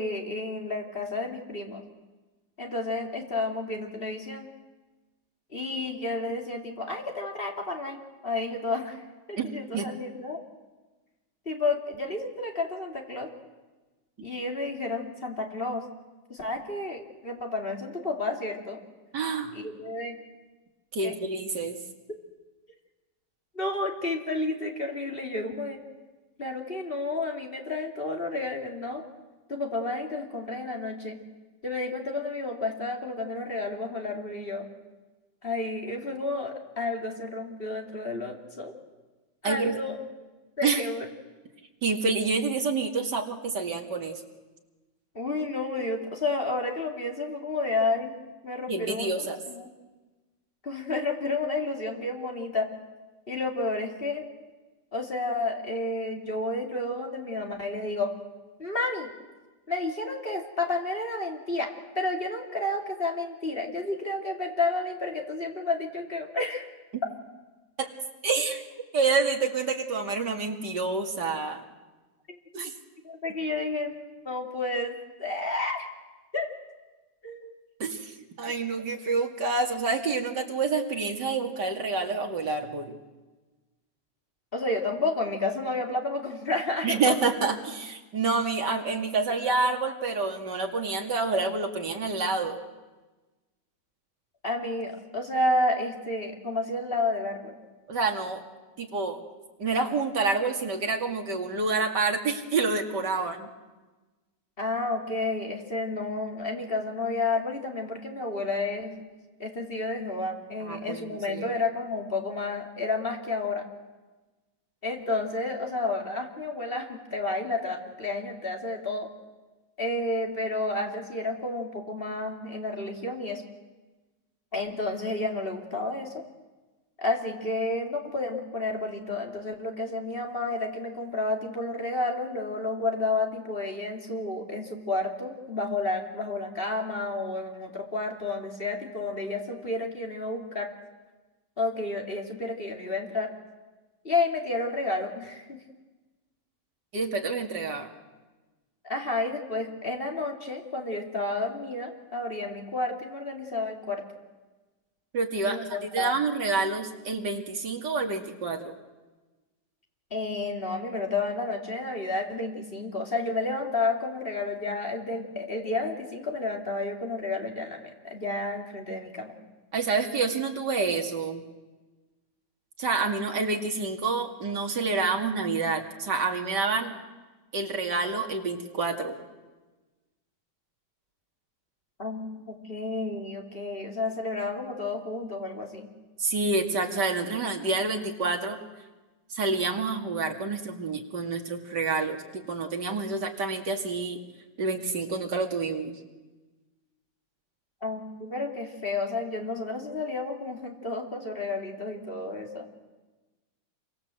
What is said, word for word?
eh, en la casa de mis primos. Entonces estábamos viendo televisión y yo les decía tipo, ay, que te voy a traer Papá Noel. Ahí yo toda, yo toda linda. Tipo, ya le hice la carta a Santa Claus y ellos me dijeron, Santa Claus, tú sabes que, que Papá Noel son tu papá, ¿cierto? Y yo de, Qué ¿qué? felices. No, qué infeliz, qué horrible. Y yo como de, claro que no, a mí me traen todos los regalos. Y yo, no, tu papá va y te los compras en la noche. Yo me di cuenta cuando mi papá estaba colocando los regalos bajo el árbol y yo, ay, fue como algo se rompió dentro del oso. Ay, pero Algo se quebró. qué infeliz. Yo entendí esos niñitos sapos que salían con eso. Uy, no, me dio, o sea, ahora que lo pienso fue como de, ay, me Qué rompieron una envidiosas. ilusión, como me rompieron una ilusión bien bonita. Y lo peor es que, o sea, eh, yo voy luego donde mi mamá y le digo, mami, me dijeron que Papá Noel era mentira, pero yo no creo que sea mentira. Yo sí creo que es verdad, mami, porque tú siempre me has dicho que... Que ya te diste cuenta que tu mamá era una mentirosa. Hasta que yo dije, no puede ser. Ay, no, qué feo caso. Sabes que yo nunca tuve esa experiencia de buscar el regalo bajo el árbol. O sea, yo tampoco, en mi casa no había plata para comprar algo. No, mi, a- en mi casa había árbol, pero no lo ponían debajo del árbol, lo ponían al lado. A mí, o sea, este, como así al lado del árbol. O sea, no, tipo, no era junto al árbol, sino que era como que un lugar aparte que lo decoraban. Ah, ok, este no, en mi casa no había árbol y también porque mi abuela es, es testigo de Jehová. Ah, En, en por su eso momento sí. era como un poco más, era más que ahora. Entonces, o sea, ahora mi abuela te baila, te da cumpleaños, te hace de todo. Eh, pero antes sí era como un poco más en la religión y eso. Entonces a ella no le gustaba eso. Así que no podíamos poner arbolito. Entonces lo que hacía mi mamá era que me compraba tipo los regalos, luego los guardaba tipo ella en su, en su cuarto, bajo la, bajo la cama o en otro cuarto, donde sea, tipo donde ella supiera que yo no iba a buscar, o que yo, ella supiera que yo no iba a entrar. Y ahí metía los regalos. Y después te los entregaba. Ajá, y después en la noche, cuando yo estaba dormida, abría mi cuarto y me organizaba el cuarto. Pero te iba, Y o sea, a ti te daban los regalos el veinticinco o el veinticuatro. Eh, no, a mí me lo daban en la noche de Navidad, el veinticinco. O sea, yo me levantaba con los regalos ya, el, del- el día veinticinco me levantaba yo con los regalos ya en la mesa, ya enfrente de mi cama. Ay, sabes que yo sí no tuve eso. O sea, a mí no, el veinticinco no celebrábamos Navidad. O sea, a mí me daban el regalo el veinticuatro. Ah, ok, ok. O sea, celebraban como todos juntos o algo así. Sí, exacto. O sea, nosotros en el día del veinticuatro salíamos a jugar con nuestros muñe- con nuestros regalos. Tipo, no teníamos eso exactamente así. El veinticinco nunca lo tuvimos. Ah, pero qué feo. O sea, yo, nosotros sí salíamos como todos con sus regalitos y todo eso.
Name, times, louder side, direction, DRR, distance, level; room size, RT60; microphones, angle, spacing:
voice 1, 0.0-1.8 2.6-4.5 5.5-8.0 8.2-9.0 9.3-10.4 11.5-13.3 14.2-15.9 16.3-18.8 19.5-20.2 21.0-21.1 23.5-25.8 26.4-29.0 29.5-31.2 31.6-34.6 35.4-38.7 39.4-40.0 40.6-41.0 45.1-48.1 48.4-49.7 50.6-52.7 53.3-54.2 54.9-58.1 58.6-59.1 59.7-66.7 72.3-72.6 73.0-75.9 76.3-76.5 77.2-77.5 78.4-78.5 84.5-87.1 94.4-97.5 104.6-109.0 109.4-113.6 114.8-119.1 119.8-123.4 124.5-126.1 127.0-140.7 141.6-143.3 144.0-145.6 148.8-154.0 155.4-156.1 160.1-169.3 182.0-185.9 197.8-202.6, left 2 dB, 30° left, 2 dB, 3.1 m, -31 dB
voice 2, 9.4-9.9 19.1-19.5 20.9-21.8 39.4-39.8 40.6-40.8 41.8-44.2 48.7-49.4 67.8-67.9 68.2-68.6 68.9-71.6 72.5-72.7 77.8-83.0 86.8-92.6 97.9-98.4 98.8-99.2 99.6-103.5 110.6-111.5 146.9-147.9 155.1-158.7 169.7-171.4 172.8-176.9 177.5-179.2 186.2-188.6 189.3-194.2 194.6-195.9, right 4 dB, 75° right, 3 dB, 3.0 m, -28 dB
27.5 x 24.5 x 7.9 m, 1.2 s
omnidirectional pair, 1.9 m